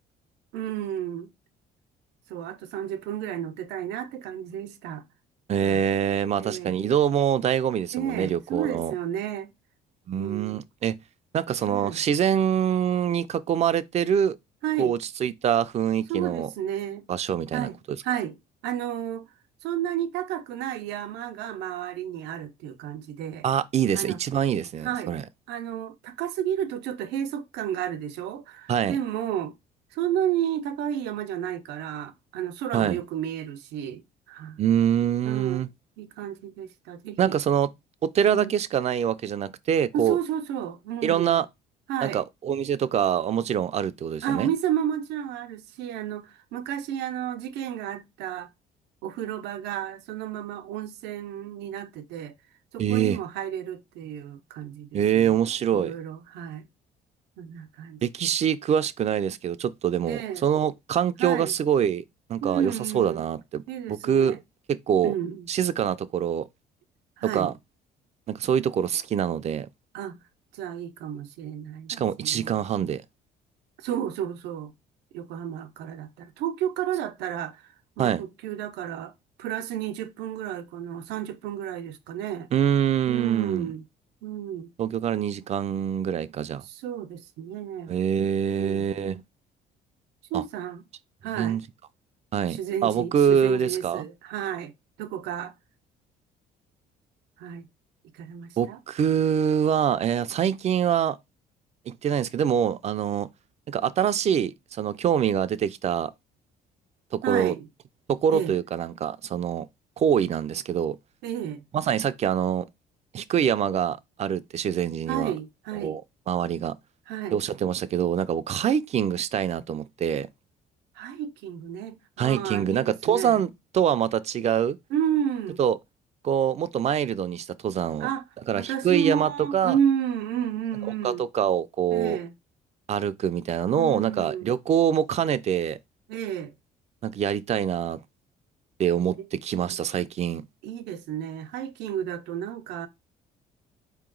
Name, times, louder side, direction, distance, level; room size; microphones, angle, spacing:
voice 1, 0.5-1.3 2.3-5.1 5.6-5.8 6.4-6.8 7.9-9.5 10.1-10.6 11.6-12.0 14.6-15.0 16.1-17.0 17.5-17.8 18.0-18.3 18.6-19.3 19.6-23.4 23.9-24.2 24.8-25.2 25.5-29.5 29.9-34.0 34.3-34.6 35.2-35.7 36.0-37.4 38.2-38.5 39.9-41.4 41.9-42.2 44.2-48.5 49.0-52.3 52.7-55.4 55.7-56.7 57.4-58.3 60.0-60.5 61.2-61.5 62.4-63.3 63.7-64.4 65.0-65.5 67.2-67.5 69.9-70.2 70.5-71.9 72.2-72.6 73.8-74.7 75.1-77.6 78.0-79.1 79.4-82.5 83.1-83.8 84.2-84.7 86.6-87.9 88.5-88.9 90.3-90.8 91.2-91.6 92.5-94.7 95.0-95.5 97.4-97.7 98.1-98.8 107.2-107.7 108.3-108.6 111.2-111.6 115.1-116.0 117.1-117.4 121.0-123.4 124.9-125.6 128.0-128.2 128.5-131.3 131.9-132.3 133.7-134.5 136.1-136.5 139.0-139.3 140.6-142.9, right 10 dB, 85° right, 0.6 m, -31 dB
voice 2, 5.5-8.9 10.1-11.0 11.3-14.4 14.8-16.5 17.1-17.7 23.4-25.2 28.7-29.0 32.7-33.0 34.6-35.7 37.2-37.7 38.0-40.2 41.0-41.5 42.0-44.5 52.8-53.2 54.9-55.9 58.0-62.0 62.3-63.6 63.9-64.4 64.7-65.1 65.5-66.5 67.2-67.5 68.3-69.7 71.9-73.0 78.0-78.2 82.5-83.7 84.8-86.6 87.9-89.2 90.3-90.4 91.4-91.6 92.3-94.1 98.6-101.2 101.9-103.3 103.7-106.1 107.1-107.5 108.1-109.7 110.0-111.0 111.7-112.6 113.1-115.3 115.7-116.0 116.3-116.7 117.3-120.3 122.2-124.8 125.6-125.8 126.2-128.1 128.5-129.8 131.0-132.2 132.9-135.8 137.0-138.0 138.8-140.4, right 9 dB, 40° right, 0.4 m, -25 dB
4.5 x 2.9 x 3.8 m
cardioid pair, 110°, 17 cm